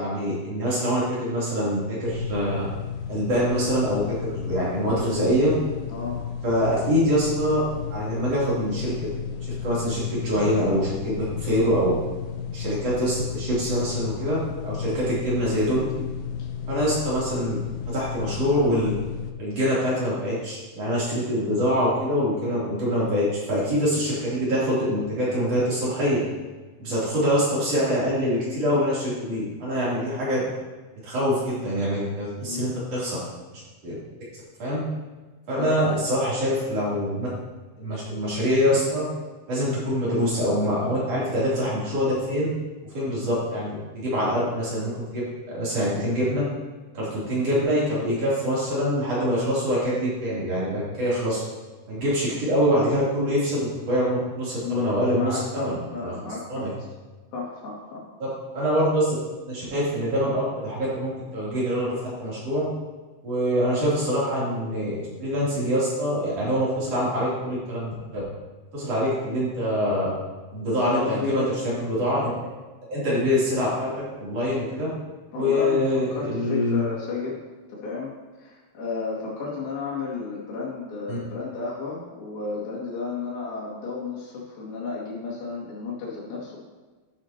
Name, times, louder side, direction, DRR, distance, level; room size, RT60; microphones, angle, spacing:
voice 1, 0.0-2.7 3.1-5.5 6.4-7.6 7.9-8.9 9.6-12.0 12.5-15.8 16.7-17.6 17.9-18.9 19.4-26.2 26.8-30.4 31.0-33.2 33.5-34.0 34.6-34.8 35.5-37.3 37.8-39.1 39.5-42.5 42.9-46.5 46.9-51.4 51.9-56.1 56.5-56.7 58.2-59.2 59.5-62.7 63.2-68.2 68.7-70.1 70.5-72.3 72.9-74.9 75.3-76.8 81.1-81.2, equal, 40° right, -8 dB, 4.1 m, -25 dB
sound 1, 2.0-19.3, left 7 dB, 85° left, 1.9 m, -33 dB
voice 2, 5.9-6.2 32.4-32.8 35.6-35.9 54.6-56.7 57.3-58.0 70.8-71.4 75.3-77.4 77.7-78.1 78.4-86.6, left 4 dB, 65° left, -6 dB, 4.1 m, -32 dB
11.5 x 7.8 x 3.0 m, 1.3 s
omnidirectional pair, 4.7 m